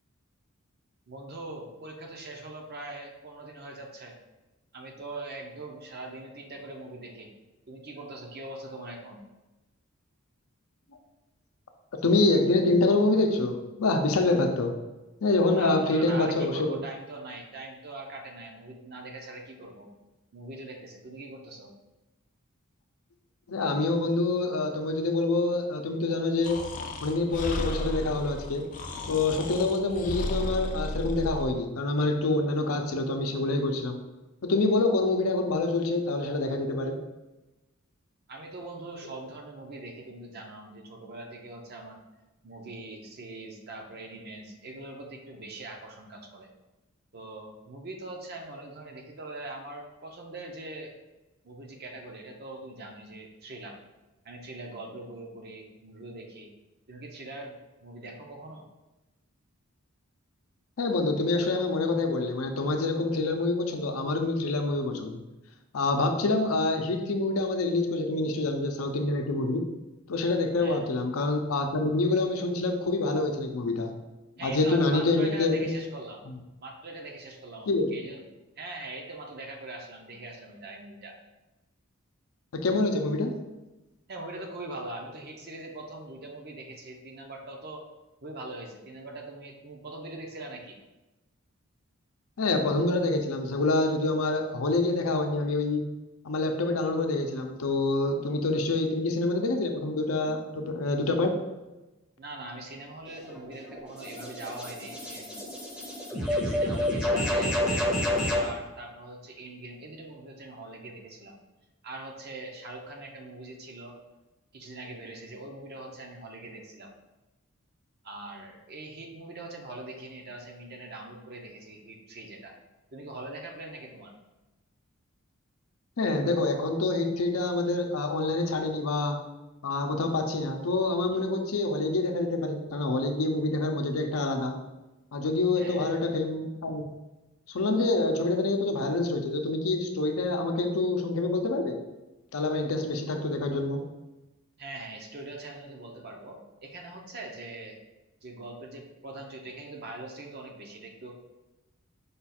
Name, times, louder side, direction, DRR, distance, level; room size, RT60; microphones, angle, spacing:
voice 1, 1.1-4.2 4.7-7.3 7.7-9.2 15.6-19.9 20.3-21.7 38.3-42.0 42.4-46.5 47.1-50.9 51.4-53.8 54.2-56.5 56.9-58.6 70.6-70.9 74.4-76.2 76.6-78.3 78.6-81.2 84.1-87.8 88.2-90.8 102.2-105.4 106.1-111.4 111.8-113.9 114.5-116.9 118.0-122.5 122.9-124.1 135.5-136.0 144.6-147.8 148.2-151.1, right 2 dB, 50° right, 2 dB, 0.7 m, -42 dB
voice 2, 11.9-14.7 15.2-16.8 23.5-26.6 27.0-28.6 29.1-34.0 34.4-37.0 60.8-65.2 65.7-69.7 70.1-73.9 74.4-75.7 77.7-77.9 82.5-83.3 92.4-95.8 96.2-101.3 126.0-129.2 129.6-134.6 135.1-136.8 137.5-141.8 142.3-143.8, left 2 dB, 90° left, 4 dB, 0.6 m, -26 dB
Breathing, 26.4-31.5, left 2 dB, 40° left, 0.4 m, -34 dB
sound 1, 103.1-108.5, left 1 dB, 5° right, 0.6 m, -29 dB
5.2 x 2.4 x 4.2 m, 1.0 s
head